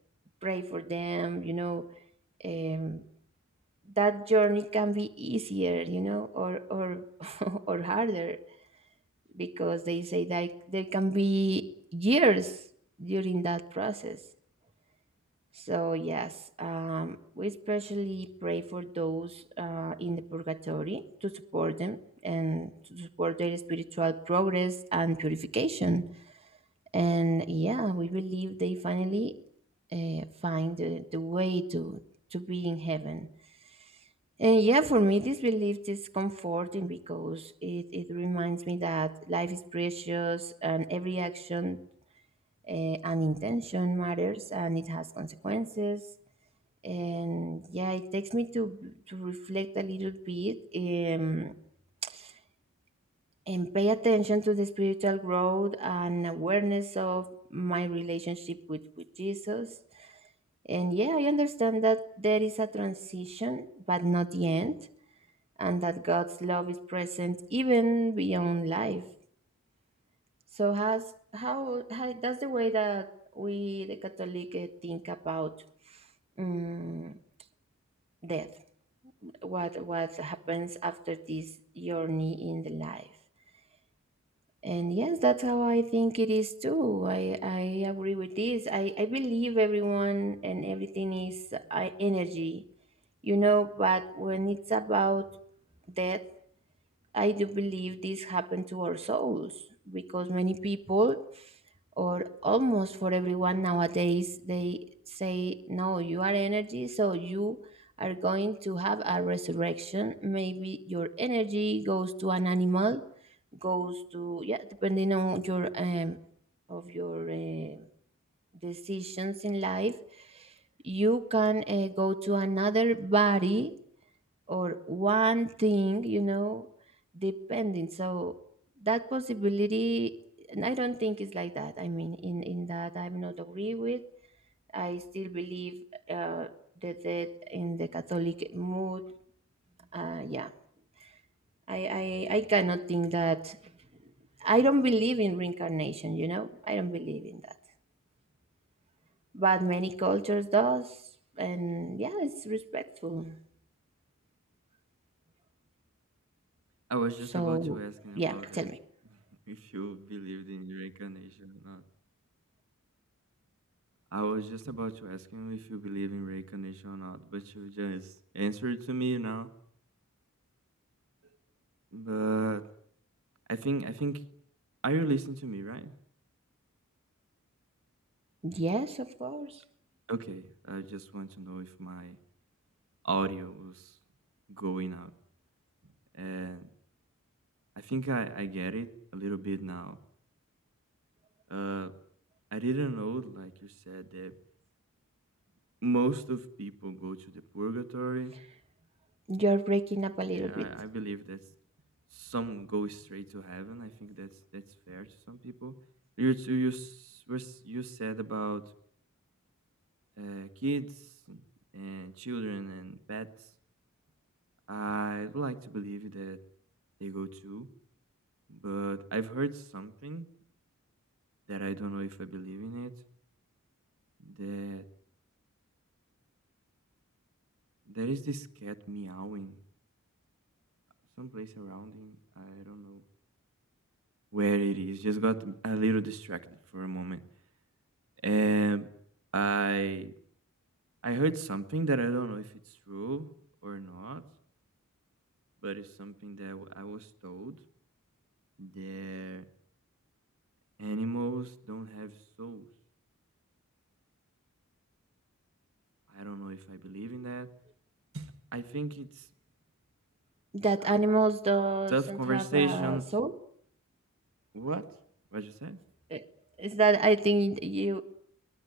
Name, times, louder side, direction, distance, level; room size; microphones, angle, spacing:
voice 1, 0.4-1.9 2.4-3.0 4.0-8.4 9.3-11.6 11.9-12.6 13.0-14.2 15.6-26.0 26.9-29.4 29.9-32.0 32.3-33.3 34.4-41.8 42.7-46.0 46.8-51.5 52.0-52.3 53.5-60.1 60.7-64.7 65.6-69.0 70.6-75.6 76.4-77.2 78.2-78.5 79.2-81.5 81.8-83.1 84.6-92.6 93.2-95.3 96.0-96.2 97.1-99.5 99.9-101.4 102.0-104.8 105.1-107.6 108.0-113.0 113.6-116.2 116.7-117.8 118.6-120.5 120.8-123.8 124.5-126.7 127.1-128.3 128.8-130.2 130.5-134.1 134.7-135.8 136.1-136.5 136.8-139.0 139.9-140.5 141.7-143.6 144.4-147.4 149.3-150.9 151.4-153.4 157.3-157.8 158.2-158.8 178.4-179.6 199.3-200.7 260.5-263.3 266.1-266.2 266.6-268.0, right 2 dB, 30° right, 1.6 m, -30 dB
voice 2, 156.9-158.7 159.5-161.8 164.1-169.5 171.9-172.6 173.5-174.2 174.8-175.9 180.1-182.2 183.0-183.8 184.5-185.1 186.2-186.7 187.8-190.0 191.5-191.9 192.5-194.3 195.8-198.3 200.3-201.4 202.1-205.7 206.2-208.6 210.2-210.9 211.3-211.4 211.7-213.3 214.7-216.4 217.0-217.7 218.5-220.3 221.5-222.9 224.3-224.8 227.9-229.5 231.2-233.0 234.3-237.2 238.2-238.9 239.3-240.1 241.0-242.5 242.9-243.3 243.6-244.3 245.6-247.6 248.6-249.4 250.8-252.1 252.4-252.6 256.1-257.5 258.1-259.2 260.8-261.0 261.9-263.0 264.5-264.9 265.3-265.8, right 3 dB, 75° right, 1.7 m, -34 dB
23.5 x 20.5 x 9.6 m
head